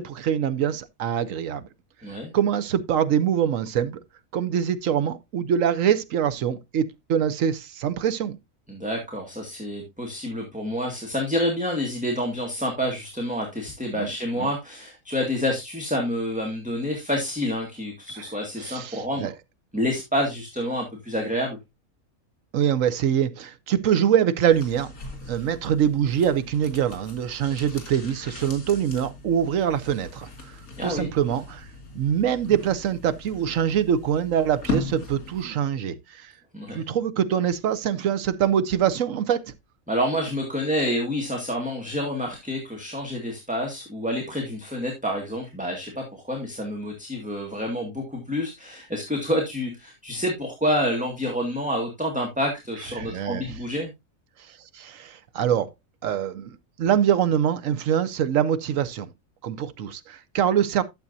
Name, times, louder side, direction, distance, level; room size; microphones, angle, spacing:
voice 1, 0.0-1.7 2.3-4.0 4.3-8.4 14.0-14.1 14.4-14.5 18.6-19.3 22.5-24.9 25.3-30.6 30.8-31.7 31.9-36.3 36.7-39.4 53.0-53.5 54.7-55.7 56.0-59.1 59.4-60.8, right 9 dB, 70° right, 1.1 m, -24 dB
voice 2, 8.7-19.3 19.7-21.6 30.8-31.1 36.5-36.8 39.9-53.9, equal, 5° right, 1.9 m, -28 dB
sound 1, 24.4-35.6 35.9-36.0, left 2 dB, 80° left, 2.7 m, -38 dB
12.0 x 7.1 x 2.6 m
omnidirectional pair, 1.5 m